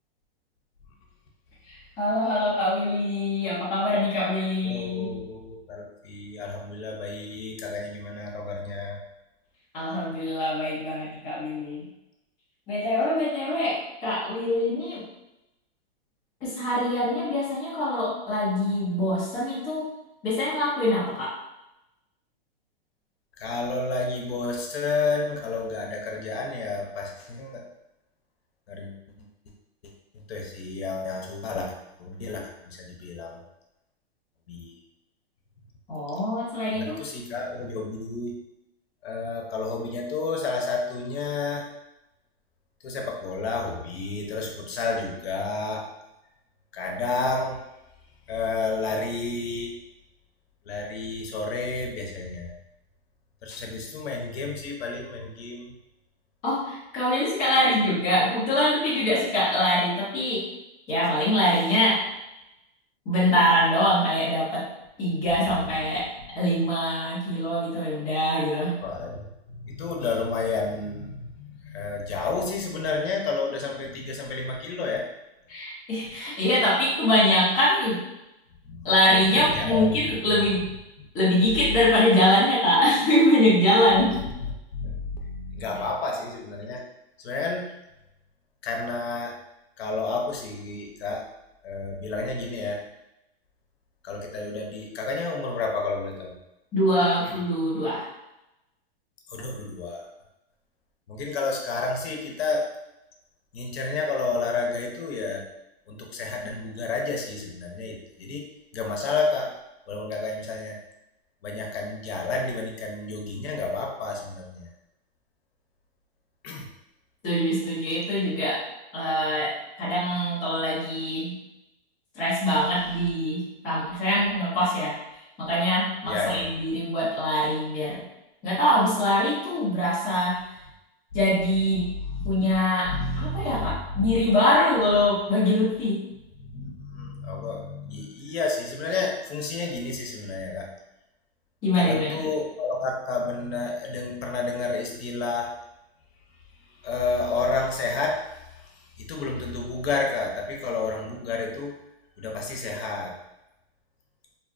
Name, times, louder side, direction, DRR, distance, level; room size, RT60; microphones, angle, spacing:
voice 1, 1.7-5.1 9.7-11.8 12.7-15.0 16.4-19.9 20.2-21.3 35.9-37.0 56.4-60.5 60.9-62.0 63.1-64.6 65.0-66.1 66.3-68.7 75.5-78.0 78.8-80.6 81.1-84.2 96.7-98.1 117.2-118.6 118.9-119.5 119.8-121.4 122.2-125.0 125.4-128.0 128.4-130.4 131.1-131.9 132.2-136.0 141.6-142.3, left 1 dB, 10° left, -9 dB, 0.4 m, -23 dB
voice 2, 4.6-9.0 23.4-27.6 28.7-29.0 30.3-31.7 32.0-33.4 34.5-34.7 36.7-38.3 39.0-41.6 42.8-45.9 46.7-47.6 48.3-49.7 50.7-52.5 53.4-55.7 65.8-65.9 68.8-75.0 78.7-78.9 79.5-80.1 83.9-84.0 84.7-86.8 87.2-87.7 88.6-89.3 89.8-91.2 91.6-92.8 94.0-96.3 99.3-100.1 101.1-102.7 103.5-105.4 105.9-108.4 108.7-109.5 109.9-110.8 111.4-114.7 116.4-116.7 126.0-126.5 132.1-132.3 132.9-134.2 136.4-140.7 141.8-145.5 146.8-148.2 149.0-151.8 152.2-153.1, left 3 dB, 80° left, 1 dB, 0.7 m, -30 dB
2.6 x 2.1 x 2.4 m, 0.91 s
supercardioid pair, 170°, 31 cm